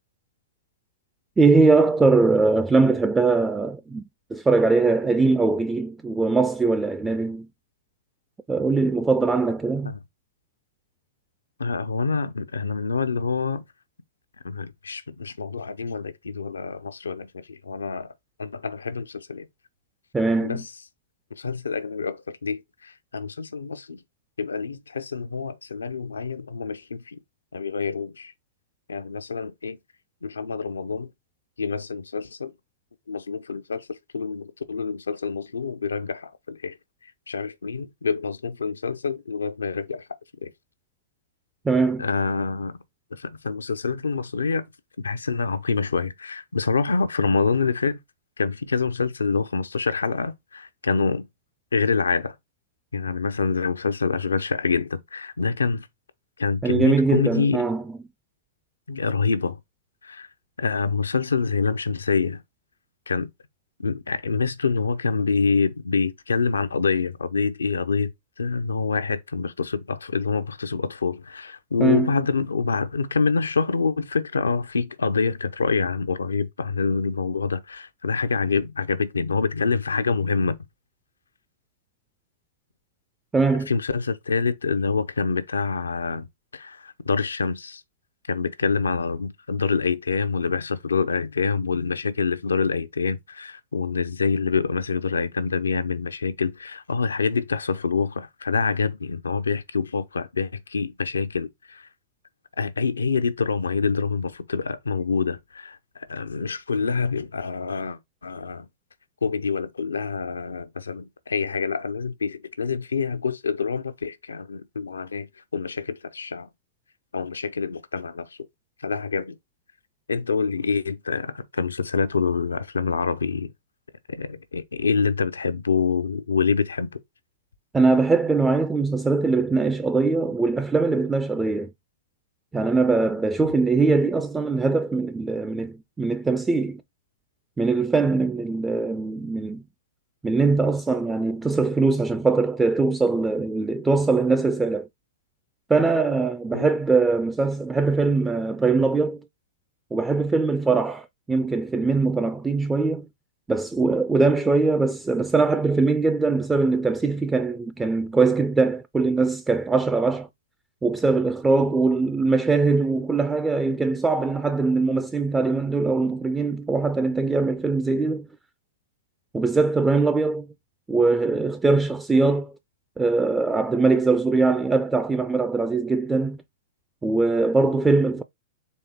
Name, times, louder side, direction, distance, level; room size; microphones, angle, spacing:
voice 1, 1.4-4.0 4.3-7.5 8.5-9.9 20.1-20.6 41.7-42.0 56.6-57.8 71.8-72.1 83.3-83.7 127.7-131.7 132.5-136.8 137.6-139.6 140.2-144.9 145.7-149.2 149.9-153.1 153.5-160.3 160.8-168.3 169.3-170.5 170.9-172.5 173.0-176.4 177.0-178.2, right 3 dB, 10° right, 0.4 m, -21 dB
voice 2, 11.6-13.6 14.4-18.1 18.4-19.5 20.4-20.7 21.4-24.0 24.4-27.2 27.5-28.3 28.9-29.8 30.2-31.1 31.6-32.5 33.1-36.8 37.0-40.1 40.4-40.5 42.0-42.8 43.1-44.7 45.0-48.0 48.4-51.3 51.7-52.3 52.9-55.9 56.4-57.7 58.9-59.6 60.0-60.3 60.6-62.4 63.1-63.3 63.8-68.1 68.4-80.5 83.7-86.3 86.5-87.8 88.3-101.9 102.6-108.7 109.2-115.3 115.5-116.5 117.1-118.3 118.8-119.4 120.1-123.5 124.1-126.9 146.5-146.7, left 5 dB, 85° left, 0.6 m, -26 dB
4.2 x 3.4 x 3.5 m
hypercardioid pair, 110°, 0 cm